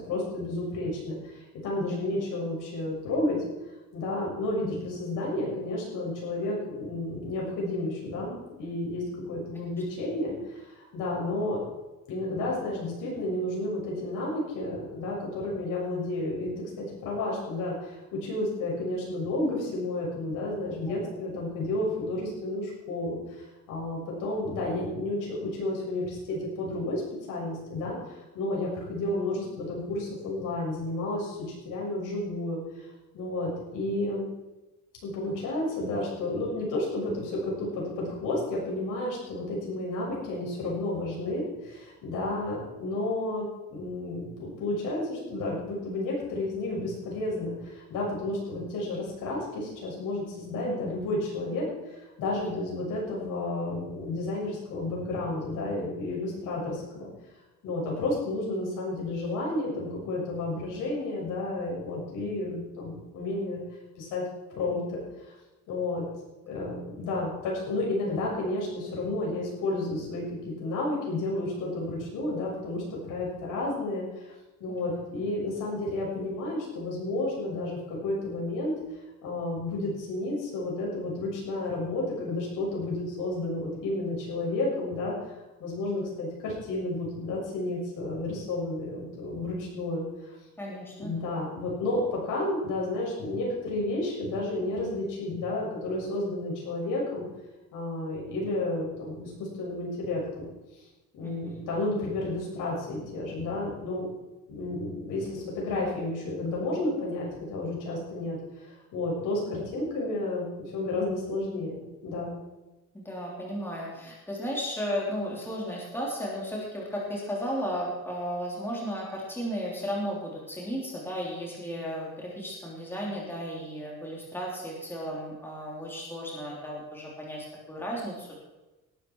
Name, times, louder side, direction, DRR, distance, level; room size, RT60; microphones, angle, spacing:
voice 1, 0.1-1.2 1.6-3.4 3.9-11.6 12.1-27.0 27.3-28.0 28.3-32.6 33.1-34.3 35.0-57.1 57.6-63.6 64.0-64.2 64.6-65.0 65.3-65.4 65.7-66.0 66.5-74.3 74.6-78.7 79.2-85.2 85.6-90.3 91.0-97.3 97.7-100.4 100.7-100.8 101.1-104.1 104.5-110.5 110.7-112.4, left 2 dB, 75° left, -3 dB, 7.0 m, -31 dB
voice 2, 90.6-91.1 101.2-101.6 112.9-128.4, equal, 5° left, -4 dB, 3.3 m, -34 dB
18.5 x 12.5 x 4.7 m, 1.1 s
cardioid pair, 170°, 32 cm